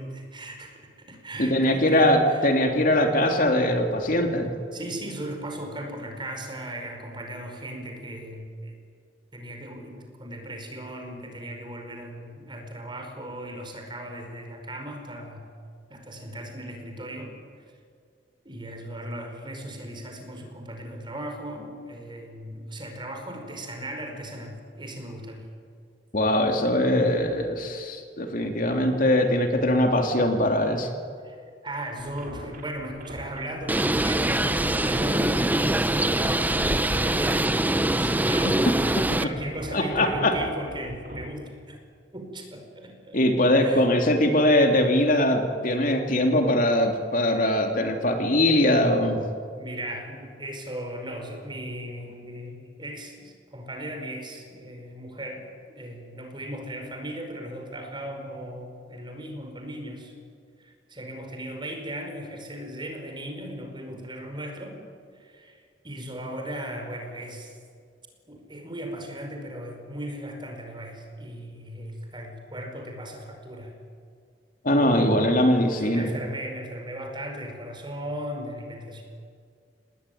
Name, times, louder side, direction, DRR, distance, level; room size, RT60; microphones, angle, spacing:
voice 1, 0.0-2.4 4.7-8.7 9.3-15.5 15.9-17.3 18.4-25.5 31.2-31.3 31.6-38.7 39.2-41.8 42.1-43.2 43.6-43.9 49.6-55.5 55.7-60.1 60.6-64.8 65.1-67.5 68.3-73.7 75.8-79.0, right 1 dB, 25° right, 4 dB, 5.2 m, -37 dB
voice 2, 1.4-4.5 26.1-30.9 38.1-39.0 39.7-40.4 43.1-49.2 74.6-76.1, left 1 dB, 50° left, 3 dB, 3.0 m, -22 dB
sound 1, 32.0-41.3, equal, 55° right, 3.6 m, -41 dB
Bird, 33.7-39.2, right 1 dB, 10° right, 0.7 m, -23 dB
28.0 x 20.0 x 9.5 m, 2.1 s
head